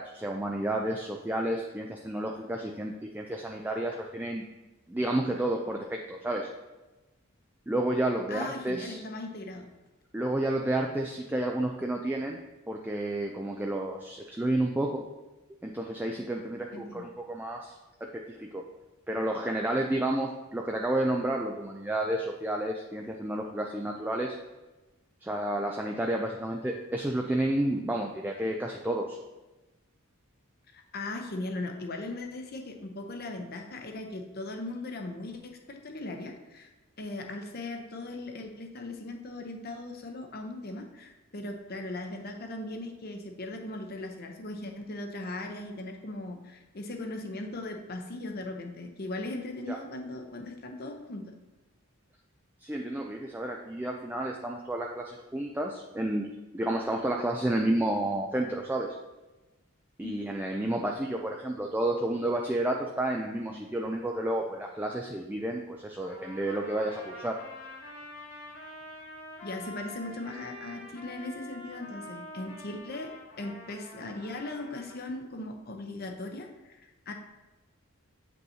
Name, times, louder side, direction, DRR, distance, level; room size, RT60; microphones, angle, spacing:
voice 1, 0.0-4.4 4.9-6.5 7.7-9.0 10.1-12.4 12.7-15.0 15.6-17.7 18.0-18.6 19.1-24.4 25.2-29.2 49.7-49.8 52.6-56.3 56.5-58.9 60.0-67.4, right 1 dB, 10° right, 1 dB, 0.3 m, -31 dB
voice 2, 8.3-9.7 16.7-17.0 30.7-36.7 37.0-51.3 60.0-60.2 69.4-73.1 73.4-77.1, left 2 dB, 45° left, 3 dB, 0.7 m, -38 dB
Trumpet, 66.0-75.0, left 1 dB, 65° left, 1.7 m, -46 dB
7.7 x 5.4 x 2.8 m, 1.1 s
head